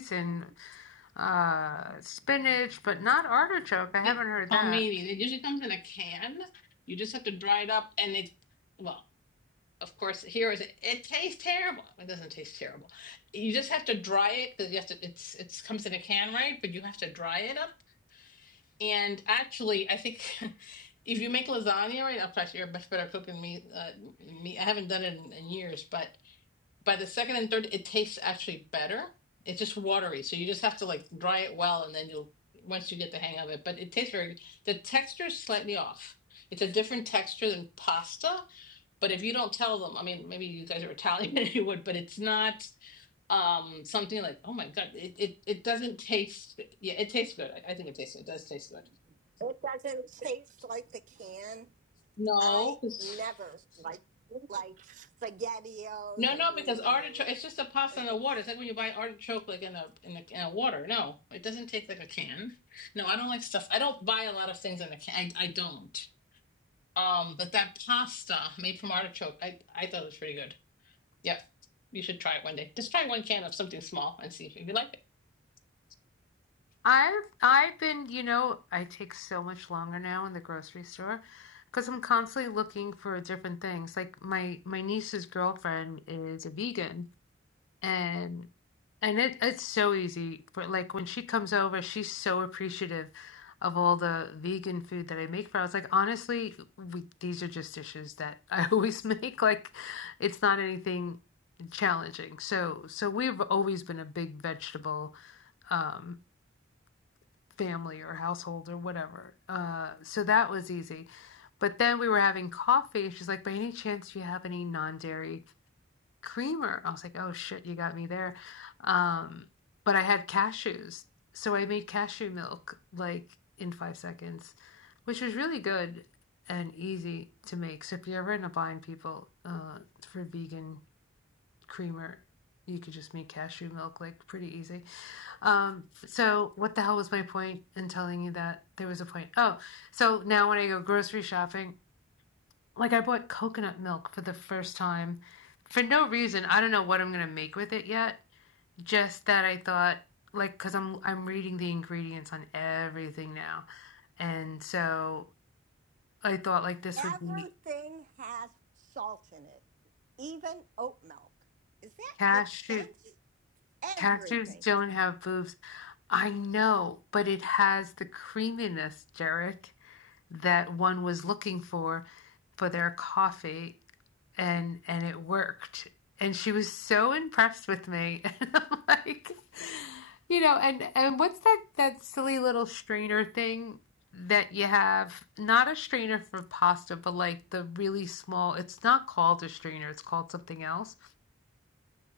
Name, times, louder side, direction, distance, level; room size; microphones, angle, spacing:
voice 1, 0.0-4.8 76.8-87.1 87.8-88.5 89.0-101.2 101.6-105.4 105.6-106.1 107.6-115.4 116.2-119.5 119.9-121.0 121.3-123.2 123.6-126.0 126.5-130.8 131.7-132.2 132.7-141.7 142.8-148.2 148.9-150.0 150.3-155.2 156.2-157.4 162.2-162.9 164.0-169.6 169.8-172.2 172.6-173.7 174.3-175.9 176.2-183.8 184.1-190.9, left 7 dB, 85° left, 0.5 m, -30 dB
voice 2, 4.5-6.5 6.9-8.3 8.8-9.0 9.8-17.7 18.1-18.5 18.8-26.3 26.9-29.1 29.5-32.3 32.6-48.8 52.2-53.2 56.2-66.1 67.0-70.6 71.2-71.4 71.9-74.9, left 5 dB, 45° left, 0.6 m, -33 dB
voice 3, 49.4-51.7 52.4-54.0 54.3-57.2 157.0-158.5 158.9-159.6 160.2-161.3 161.8-162.4 162.7-163.1 163.8-164.6, right 5 dB, 40° right, 0.3 m, -40 dB
7.1 x 3.0 x 5.0 m
head